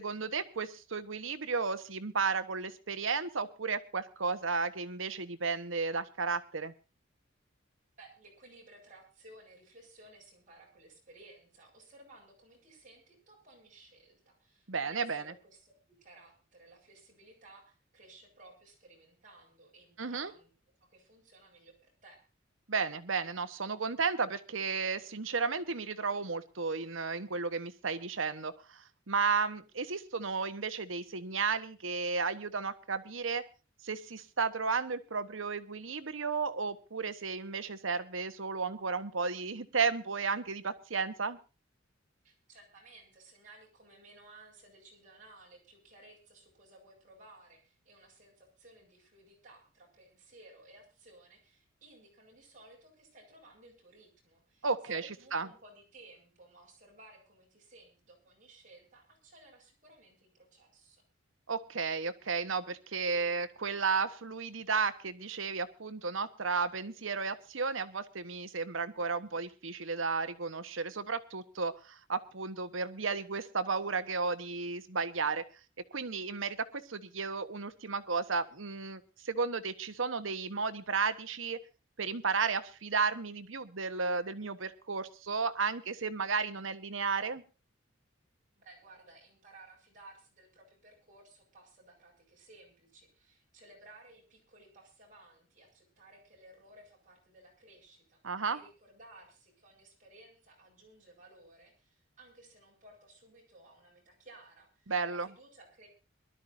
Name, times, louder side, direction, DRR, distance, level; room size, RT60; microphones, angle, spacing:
voice 1, 0.0-6.7 14.7-15.2 20.0-20.3 22.7-33.4 33.8-41.4 54.6-55.5 61.5-75.4 75.9-81.6 82.0-87.4 98.2-98.6 104.9-105.3, right 5 dB, 85° right, 12 dB, 1.2 m, -33 dB
voice 2, 8.0-20.5 20.8-22.2 42.2-61.0 88.6-105.9, right 2 dB, 40° right, 0 dB, 5.7 m, -57 dB
22.5 x 12.5 x 2.7 m, 0.32 s
head